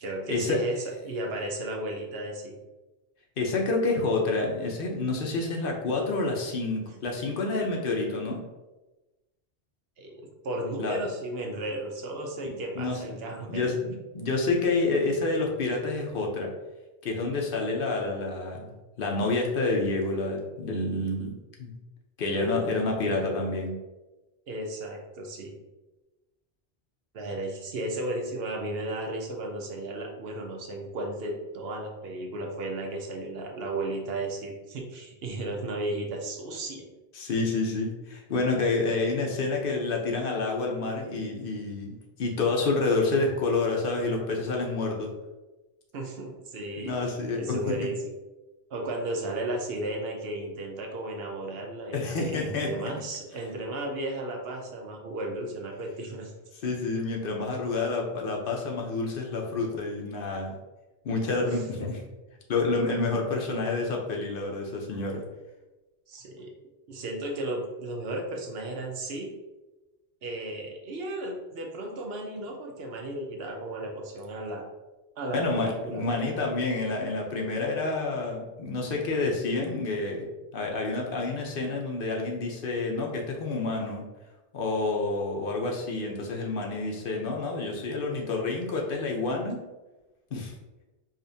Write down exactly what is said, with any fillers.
Creo que sí Esa, es esa. Y aparece la abuelita de sí. esa creo que es otra. Ese, no sé si esa es la cuatro o la cinco. La cinco es la del meteorito, ¿no? Eh, por números La, sí me enredo. Solo sé qué no pasa en sé. cada Yo, película. yo sé que hay- esa de los piratas es otra, que es donde sale la, la, la novia esta de Diego, la, del, que ella era una, era una pirata también. Exacto, sí. La verdad es que sí, ese es buenísimo. A mí me da risa cuando salía la, bueno, no sé en cuál de todas las películas fue en la que salió la, la abuelita de Sid. Y era una viejita sucia. Sí, sí, sí. Bueno, que hay, hay una escena que la tiran al agua, al mar, y, y, y todo a su alrededor se descolora, ¿sabes? Y los peces salen muertos. No, Sí, sí. eso es buenísimo. O cuando sale la sirena que intenta como enamorarla y que entre más, entre más vieja la pasa, más jugo el dulce, una cuestión. Sí, sí, mientras más arrugada la, la pasa, más dulce es la fruta y nada. Mucha, lo- lo- el mejor personaje de esa peli, la verdad, esa señora. Sí, y siento que lo- los mejores personajes eran Sid, eh, y ya de pronto Manny no, porque Manny le quitaba como la emoción a la, a la Bueno, Ma- película. Manny también, en la, en la primera era, no sé qué decían, que hay, hay una, hay una escena en donde alguien dice, no, que este es un humano, o, o algo así, entonces el Manny dice, no, no, yo soy el ornitorrinco, esta es la iguana.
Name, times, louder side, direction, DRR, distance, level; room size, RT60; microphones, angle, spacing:
voice 1, 0.0-2.6 10.0-13.7 22.3-22.8 24.5-25.5 27.1-36.9 39.2-39.4 45.9-48.1 48.7-56.3 61.5-61.6 63.1-63.2 66.1-66.5 66.9-69.3 70.2-74.6 75.2-76.3, right 1 dB, 70° right, 1 dB, 0.9 m, -34 dB
voice 2, 3.4-8.4 10.8-11.0 12.4-16.5 17.0-18.7 19.0-21.3 21.6-21.7 22.2-23.7 37.1-45.1 46.8-47.6 51.9-52.9 56.6-60.5 61.0-62.1 62.5-65.2 75.3-80.2 80.5-84.0 84.5-89.6 90.3-90.5, left 3 dB, 60° left, 0 dB, 0.8 m, -28 dB
5.0 x 2.4 x 2.6 m, 1.1 s
omnidirectional pair, 1.1 m